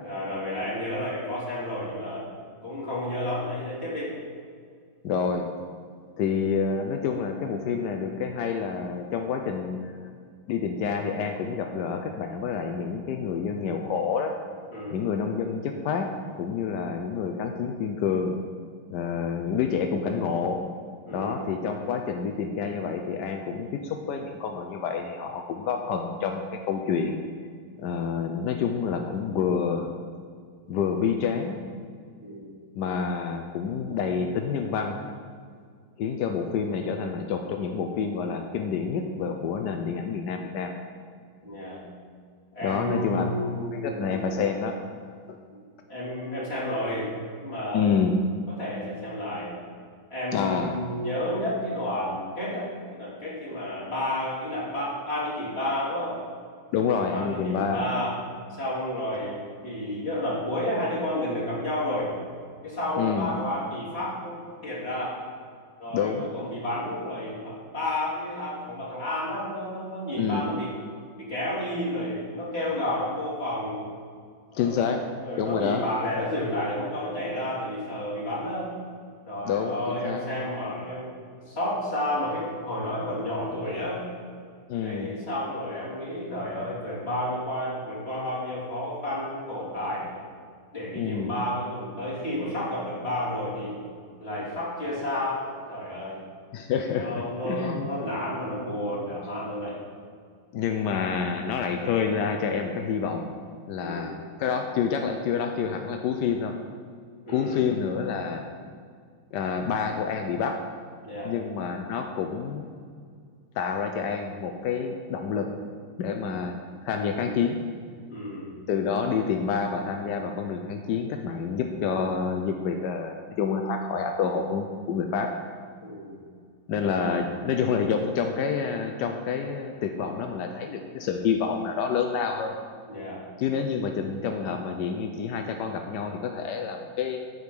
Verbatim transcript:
À, vậy là em nhớ là em có xem rồi nhưng mà cũng không nhớ lắm, đấy, đấy, tiếp đi. Rồi thì ờ, nói chung là cái bộ phim này được cái hay là trong quá trình ờ, đi tuần tra thì An cũng gặp gỡ kết bạn với lại những cái người dân nghèo khổ đó, những người nông dân chất phác, cũng như là những người kháng chiến kiên cường, ờ, những đứa trẻ cùng cảnh ngộ. Đó Ừ. thì trong quá trình đi tìm tra như vậy thì An cũng tiếp xúc với những con người như vậy, thì họ cũng góp phần trong cái câu chuyện. Ờ, nói chung là cũng vừa vừa bi tráng Ừ. mà cũng đầy tính nhân văn, khiến cho bộ phim này trở thành là một trong những bộ phim gọi là kinh điển nhất về của nền điện ảnh miền Nam Việt Nam. Dạ. Đó nói chung là anh khuyến khích là em phải xem đó. Em em em xem rồi nhưng mà Ừ. có thể sẽ xem lại. Em À. nhớ nhất cái đoạn kết á, cái đoạn kết khi mà ba ý là ba An đi tìm ba đúng không? Đúng rồi, An An đi đi tìm tìm ba. ba xong rồi thì cái đoạn cuối á, hai đứa con gần được gặp nhau rồi, cái sau Ừ. ba của An bị Pháp phát hiện ra, rồi Đúng. cuối cùng bị bắn rồi ba cái An, thằng thằng An á, nó nó nó nhìn ba Ừ. nó bị bị kéo đi rồi nó kêu gào trong vô vọng. Chính xác. Rồi, rồi Đúng nó rồi bị đó. bạn bè nó dừng lại không cho nó chạy ra tại vì sợ bị bắn á. Trời Đúng chính ơi em xác. xem mà em xót xa mà cái hồi đó em còn nhỏ tuổi á. Ừ. Đấy xong rồi em nghĩ trời ơi vượt bao nhiêu qua vượt qua bao nhiêu khó khăn khổ ải để đi tìm Ừ. ba, cuối cùng tới khi mà sắp gặp được ba rồi thì lại sắp chia xa. Trời ơi, nó nó nó nó nản mà nó buồn dã man luôn này. Nhưng mà nó lại khơi ra cho em một cái hy vọng là Ừ. cái đó chưa chắc là chưa đó chưa hẳn là cuối phim đâu. Cuối Ừ. phim nữa là à, ba của An bị bắt, Yeah. nhưng mà nó cũng tạo ra cho An một cái động lực để mà tham gia kháng chiến, Ừ. từ đó đi tìm ba và tham gia vào con đường kháng chiến cách mạng, giúp cho dân Việt ờ, nói chung là thoát khỏi ách đô hộ của, của người Pháp. Ừ. Nên là nói chung là trong trong cái ờ, trong cái tuyệt vọng đó mình lại thấy được cái sự hy vọng nào đó lớn lao hơn. Yeah. Chứ nếu như mà trình trong trường hợp mà dạng như chỉ hai cha con gặp nhau thì có thể là một cái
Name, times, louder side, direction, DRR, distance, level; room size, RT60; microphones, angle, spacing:
voice 1, 0.0-2.3 2.6-4.1 14.7-15.0 21.1-21.4 32.2-32.5 41.4-41.9 42.5-44.1 45.5-45.6 45.9-47.1 47.4-47.8 48.6-49.5 50.1-56.2 57.1-58.2 58.6-62.1 62.6-65.2 65.8-70.7 71.2-73.8 74.5-78.7 79.3-81.1 81.5-84.0 84.8-90.2 90.7-93.8 94.2-96.2 96.9-99.8 103.7-104.1 107.3-107.6 111.0-111.3 116.0-116.1 118.1-118.6 125.8-126.2 132.9-133.2, left 1 dB, 25° left, -8 dB, 3.2 m, -31 dB
voice 2, 5.0-5.6 6.2-10.1 10.5-14.4 14.9-18.4 18.9-20.7 21.1-27.2 27.8-29.9 30.7-31.6 32.8-35.0 36.0-40.7 42.6-45.4 47.7-48.2 50.3-50.8 56.7-57.9 63.0-63.3 65.9-66.3 70.2-70.5 74.5-75.8 79.4-80.2 84.7-85.2 91.0-91.3 96.5-97.9 100.5-103.3 103.7-106.6 107.3-108.5 109.3-110.7 111.2-112.7 113.6-115.6 116.0-116.6 116.8-117.6 118.7-125.4 126.7-132.6 133.4-137.2, left 6 dB, 75° left, 5 dB, 1.0 m, -28 dB
13.5 x 4.9 x 5.3 m, 2.1 s
omnidirectional pair, 2.4 m